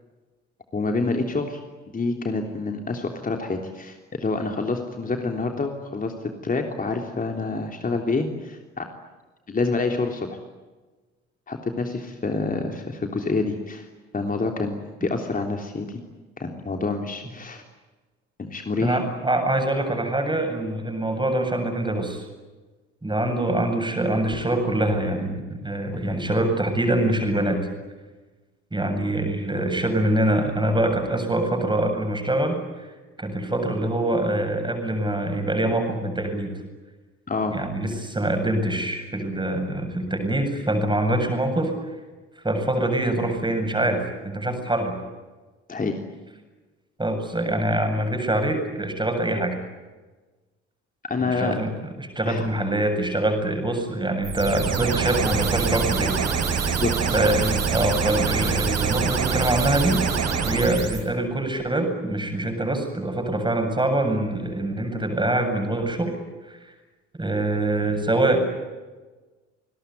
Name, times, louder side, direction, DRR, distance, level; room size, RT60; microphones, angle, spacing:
voice 1, 0.7-1.6 1.9-6.1 6.4-8.9 9.5-10.4 11.5-13.9 14.1-16.0 16.4-17.6 18.4-19.0 37.3-37.5 45.7-46.0 51.0-51.6 52.3-52.5 56.7-57.2, left 3 dB, 25° left, 4 dB, 3.4 m, -27 dB
voice 2, 18.8-22.3 23.0-27.6 28.7-32.9 33.2-36.5 37.5-41.7 42.3-45.0 47.0-49.6 51.2-51.7 52.0-56.8 57.1-66.1 66.5-66.7 67.1-68.5, right 1 dB, 15° right, 5 dB, 7.8 m, -24 dB
sound 1, 54.2-61.0, right 6 dB, 45° right, 5.3 m, -25 dB
29.5 x 20.5 x 9.5 m, 1.2 s
figure-of-eight pair, 50°, 35 cm